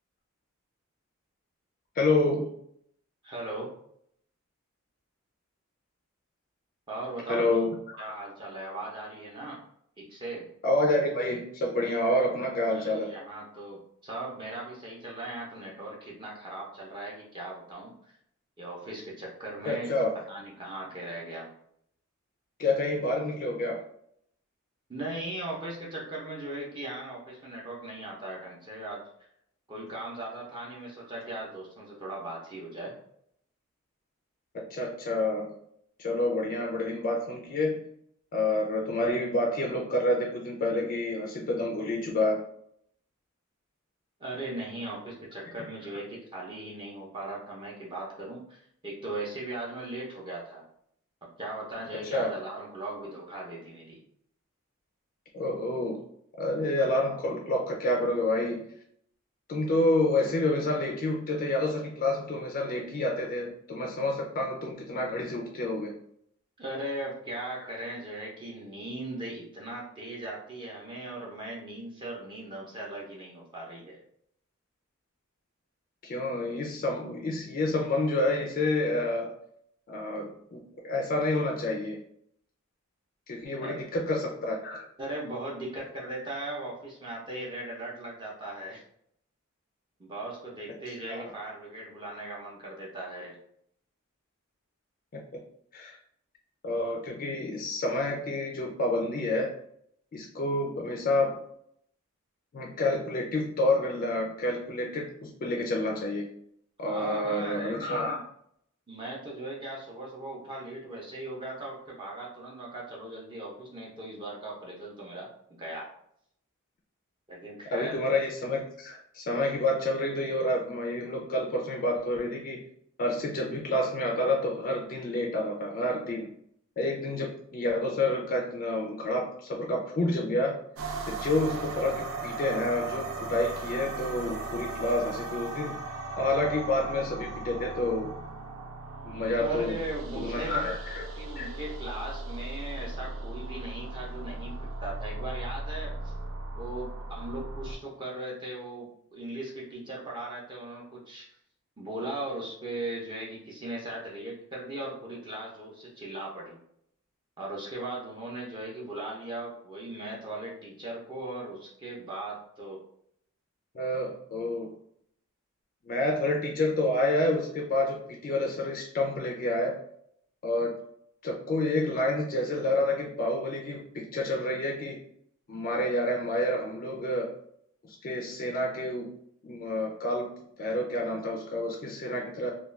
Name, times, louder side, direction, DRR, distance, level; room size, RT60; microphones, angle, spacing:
voice 1, 2.0-2.5 7.3-8.0 10.6-13.1 19.7-20.1 22.6-23.8 34.5-35.5 36.0-37.8 38.3-42.4 52.1-52.3 55.3-56.0 56.4-58.6 59.5-65.9 76.0-79.4 79.9-82.0 83.3-84.8 91.1-91.3 95.1-95.2 95.7-96.0 96.6-99.5 100.1-101.5 102.5-106.3 106.8-108.2 117.7-122.6 123.0-126.3 126.8-130.6 131.1-135.8 136.2-138.1 139.0-139.8 140.1-141.0 141.4-141.5 163.7-164.7 165.9-169.7 170.4-170.7 171.2-175.0 175.5-177.3 177.8-179.1 179.4-180.3 180.6-182.5, left 1 dB, 40° left, 0 dB, 0.4 m, -29 dB
voice 2, 3.2-3.7 6.9-7.6 8.0-9.6 10.0-10.4 12.7-17.9 18.6-19.9 20.3-21.5 24.9-29.0 29.7-32.9 44.2-50.6 51.4-54.0 66.6-74.0 83.6-83.9 85.0-88.8 90.0-93.3 106.9-108.2 108.9-115.9 117.3-118.0 139.4-140.6 141.2-144.6 144.8-146.1 146.5-151.2 151.8-156.6 157.4-162.8, right 2 dB, 25° right, -4 dB, 0.6 m, -38 dB
sound 1, 130.8-147.7, right 2 dB, 70° right, 0.4 m, -37 dB
2.3 x 2.3 x 3.1 m, 0.68 s
head